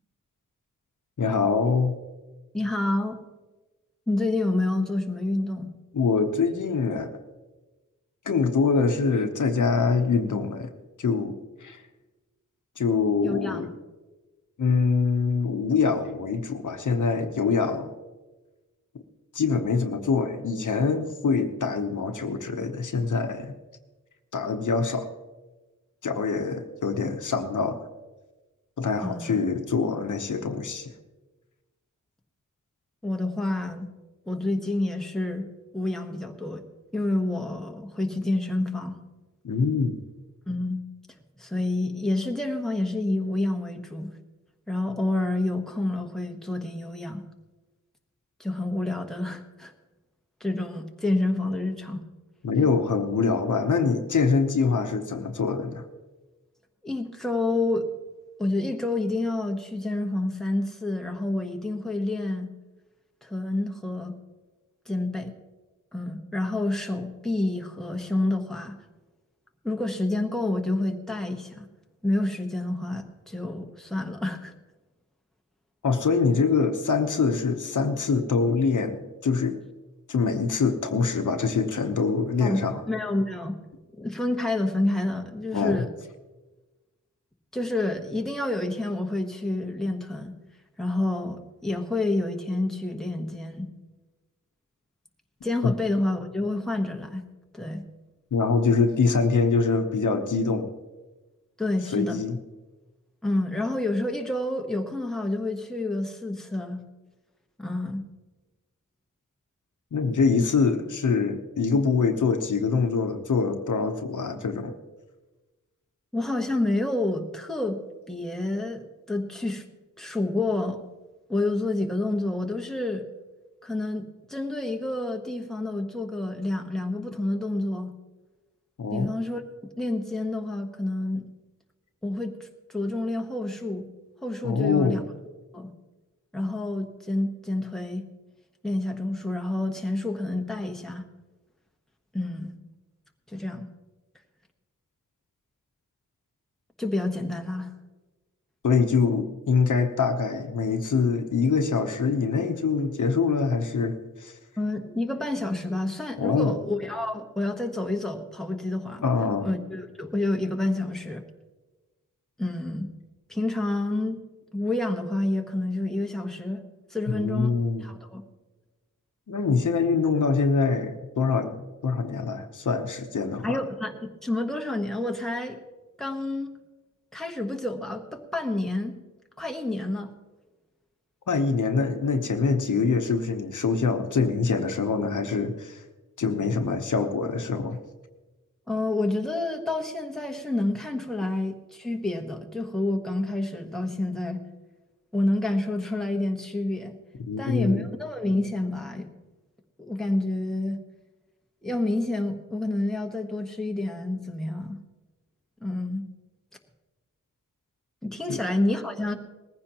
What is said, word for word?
你好，你好，你最近有没有做什么运动？我最近啊，更多的是在家运动了，就就有氧？嗯无氧为主吧。现在有氧基本没怎么做，以前会打羽毛球之类的，现在打的比较少，脚也有点伤到了，不太好啊，去做那些东西。我的话，我最近也是无氧比较多，因为我会去健身房，嗯，嗯，所以也是健身房也是以无氧为主，然后偶尔有空了会做点有氧，就很无聊的这种健身房的日常。没有很无聊吧？那你健身计划是怎么做的呢？一周，我觉得一周一定要去健身房三次，然后我一定会练臀和肩背，嗯，然后手臂和胸的话，如果时间够，我就会带一下；没有时间的话，就算了。哦，所以你这个三次是三次都练，就是就每一次同时把这些全都练哦，上。没有没有，分开的分开的，就哦，是就是一定要有一天我会去练臀，然后也会有一天去练肩。肩和背的话，我就会换着来。对然后就是第三天就是比较激动，对，是的，随机。嗯，然后有时候一周有空的话，我就会去个四次。嗯，那你这一次是一个部位做几个动作，做多少组啊？这种？我好像没有特别的去数数过我有做几个动作，我都是可能针对一个地方的，我做个两两个不同的动作。比方哦，说练肩的话，可能我会着着重练后束，后束就有两个动哦，作，然后肩肩推练一下中束，然后前束可能带一下，嗯，就这样，就比较简单啦。所以就应该大概每一次一个小时以内就结束了，还是？嗯，一个半小时吧，算，如果哦，我要我要再走一走跑步机的话，呃，啊，就就我就一个半小时。嗯，平常无氧的话，也可能就一个小时，四十分钟差不嗯。多。那你现在运动到现在多少多少年了？算时间的还有话，那什么多少年？我才刚开始不久吧，半半年，快一年了。快一年。那那前面几个月是不是你收效最明显的时候呢？还是就没什么效果的时候？呃，我觉得到现在是能看出来区别的，就和我刚开始到现在，我能感受出来一点区别，但也没有那嗯，么明显吧。我感觉要明显，我可能要再多吃一点，怎么样？嗯，听起来就你好像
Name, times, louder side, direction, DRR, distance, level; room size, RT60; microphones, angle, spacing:
voice 1, 1.2-2.0 5.9-7.1 8.2-10.7 11.0-11.4 11.6-11.8 12.8-13.7 14.6-17.9 19.3-23.5 24.3-25.1 26.0-27.8 28.8-30.9 39.4-40.0 52.4-55.8 75.8-79.6 80.1-82.8 85.5-85.8 95.6-95.7 98.3-100.7 101.8-102.4 109.9-114.8 128.8-129.1 134.4-135.0 148.6-154.3 156.2-156.6 159.0-159.5 167.1-167.8 169.3-171.6 171.8-173.6 181.3-185.8 186.2-187.8 197.3-197.9 208.3-208.4, left 5 dB, 70° left, 7 dB, 1.0 m, -24 dB
voice 2, 2.5-3.2 4.1-5.7 13.2-13.7 29.0-29.4 33.0-33.9 34.3-35.5 35.7-36.6 36.9-39.0 40.5-40.8 41.4-44.1 44.7-47.2 48.4-49.7 50.4-52.0 56.8-57.9 58.4-62.5 63.2-64.2 64.9-65.3 65.9-68.8 69.6-71.7 72.0-74.5 82.4-82.6 82.9-83.6 84.0-85.9 87.5-90.4 90.8-93.7 95.4-97.2 97.5-97.8 101.6-102.2 103.2-106.8 107.6-108.0 116.1-117.8 118.1-119.6 120.0-120.8 121.3-123.1 123.6-127.9 128.9-131.3 132.0-133.9 134.2-135.0 135.5-135.7 136.3-138.1 138.6-141.1 142.1-142.5 143.3-143.7 146.8-147.7 154.6-159.0 159.4-161.2 162.4-162.9 163.3-164.2 164.5-166.6 166.9-167.5 167.8-168.2 173.4-174.0 174.2-175.6 176.0-176.6 177.1-179.0 179.4-180.1 188.7-194.4 195.1-196.9 197.4-199.1 199.8-200.8 201.6-204.8 205.6-206.0 208.0-209.2, left 2 dB, ahead, 1 dB, 1.2 m, -28 dB
19.5 x 15.0 x 3.0 m, 1.2 s
wide cardioid pair, 125°, 31 cm